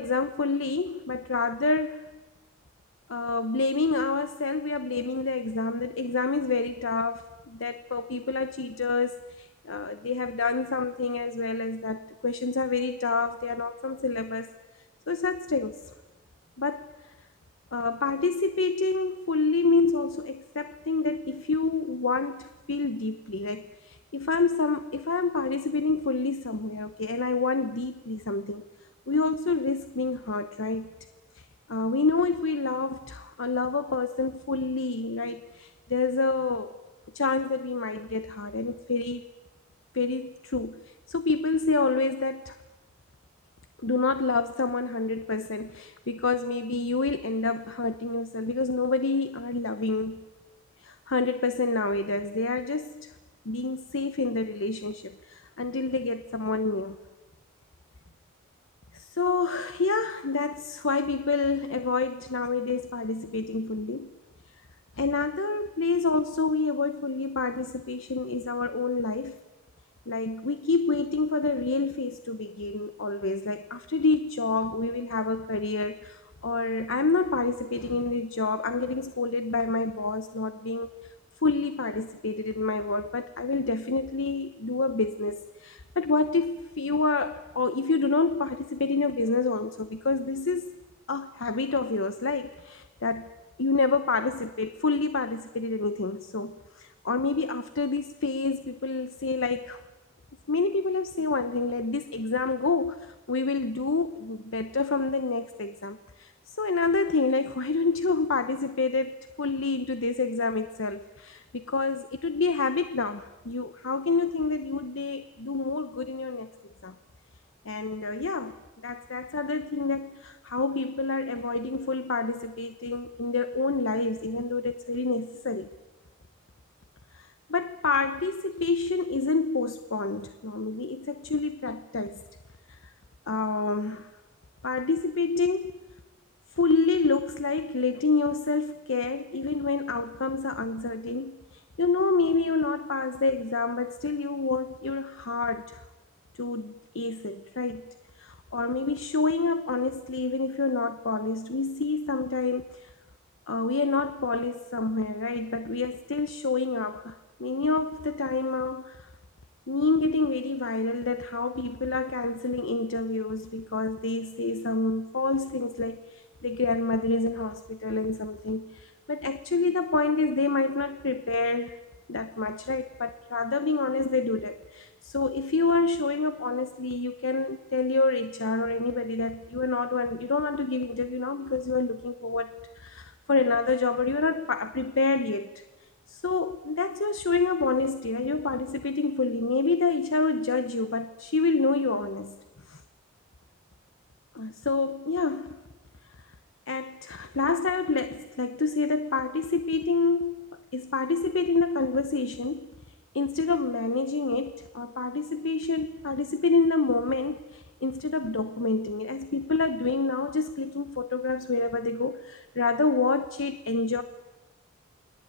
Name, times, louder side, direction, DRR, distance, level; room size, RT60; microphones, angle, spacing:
voice 1, 0.0-2.1 3.1-14.5 15.1-15.8 16.6-17.1 17.7-28.6 29.1-30.9 31.7-36.7 37.1-39.2 39.9-42.6 43.8-50.2 50.8-53.1 53.4-57.0 58.9-64.1 65.0-69.4 70.1-80.9 81.4-90.8 91.1-93.3 93.6-99.8 100.5-116.5 116.8-116.9 117.6-118.5 118.8-125.7 127.1-132.2 132.7-132.8 133.3-134.1 134.6-135.8 136.6-145.8 146.4-147.8 148.2-152.9 153.5-159.1 159.7-171.8 172.1-185.6 186.1-192.4 192.7-192.8 194.3-195.6 196.7-202.7 203.1-214.0, left 4 dB, 90° left, 10 dB, 1.0 m, -28 dB
29.5 x 21.0 x 9.2 m, 1.1 s
head